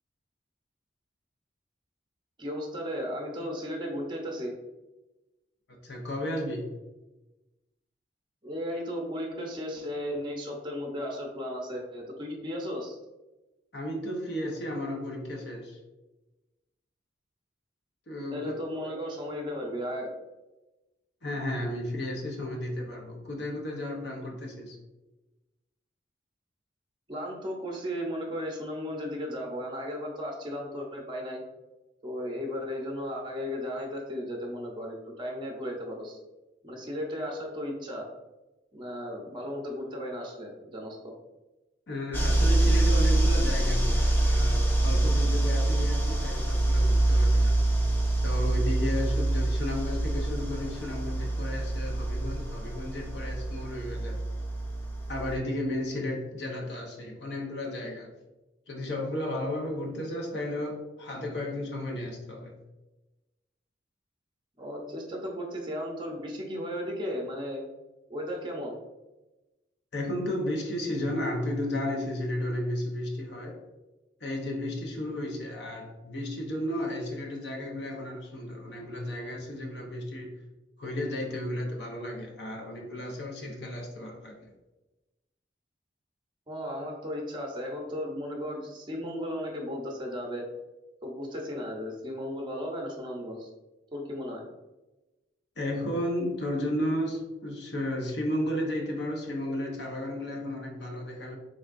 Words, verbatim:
কি অবস্থা রে? আমি তো সিলেটে ঘুরতে আইতাছি। আচ্ছা, কবে আসবি? এই তো পরীক্ষা শেষ, নেক্সট সপ্তাহের মধ্যে আসার প্ল্যান আছে। তো তুই কি ফ্রি আছোস? আমি তো ফ্রি আছি, আমারও পরীক্ষা শেষ। তো তাহলে তো কোথায়- মনে কর সময় দিতে পারবি আয়। হ্যাঁ হ্যাঁ, আমি ফ্রি আছি, সময় দিতে পারবো। কোথায় কোথায় যাওয়ার প্ল্যান করতেছিস? প্ল্যান তো করছি, এই মনে কর এই সুনামগঞ্জের দিকে যাবো, কারণ আগের বার তো আসছিলাম তো পাই নাই। তো এইবার এই জন্য আগে আগে জানাইতেছি, যাতে মনে কর একটু টাইম নিয়ে ঘুরাইতে পারোস। মানে সিলেটে আসার তো ইচ্ছা, আহ ভালো মতো ঘুরতে পাই না আসলে, জানোস তো। আহ, আসলে সিলেটে অনেকগুলো জায়গা ঘোরার, আর অল্প সুযোগে আসলে আর কি তাই সবগুলো ঘুরতে পারবো না। তো ওইদিকে সু- যদি সুনামগঞ্জ থেকে শুরু করি, সুনামগঞ্জের পরে আছে হবিগঞ্জ, হবিগঞ্জের পরে আছে মৌলভীবাজার। আবার এদিকে মেন সিলেট জেলা তো আছে অনেকগুলো জায়গা। যদি সবগুলো ভালোভাবে ঘুরতে চাস তাহলে হাতে কয়েকদিন সময় নিয়ে আসতে হবে। ও, চেষ্টা তো করতেছি। এখন তোর বৃষ্টি কি হয় ওইদিকে, মানে ওয়েদার কেমন? এখন তো বৃষ্টির সিজন, আর তুই তো জানিস যে সিলেটে অনেক বেশি বৃষ্টি হয়। এই যে বৃষ্টি শুরু হয়েছে, আর বৃষ্টির জন্য এই সিলেটের জায়গাগুলো এখন আরো সুন্দর। অনেকগুলো জায়গা আছে যেগুলো বৃষ্টি হইলে যাইতে ওইগুলোতে ভালো লাগে, আর অনেকগুলো আছে আবার শীতকালে আসতে ভালো লাগে। ও, আমার তো ইচ্ছা আছে। এখন তো মনে কর শ্রীমঙ্গল অনেকে বলতেছে যাবে। তো বুঝতেছি না যে শ্রীমঙ্গল ভালো হবে না সুনামগঞ্জ। তোর কি মনে হয়? এখন তোর জন্য স- শ্রীমঙ্গলে যাইতে পারো, শ্রীমঙ্গলের চা বাগানগুলো এখন অনেক ভালো দেখা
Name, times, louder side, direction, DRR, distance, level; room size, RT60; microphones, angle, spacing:
voice 1, 2.4-4.5 8.4-13.0 18.3-20.1 27.1-31.4 32.0-36.2 36.6-38.1 38.7-41.1 64.6-67.6 68.1-68.7 86.5-90.4 91.0-93.5 93.9-94.4, equal, 25° right, 0 dB, 0.7 m, -35 dB
voice 2, 5.7-6.7 13.7-15.8 18.1-18.5 18.8-19.0 21.2-24.8 41.9-47.5 48.2-54.1 55.1-58.1 58.7-62.5 69.9-73.6 74.2-80.3 80.8-84.5 95.6-101.4, left 1 dB, 60° left, 0 dB, 0.7 m, -33 dB
sound 1, 42.1-55.4, right 1 dB, 10° left, 0.4 m, -25 dB
3.8 x 3.4 x 2.5 m, 1.1 s
head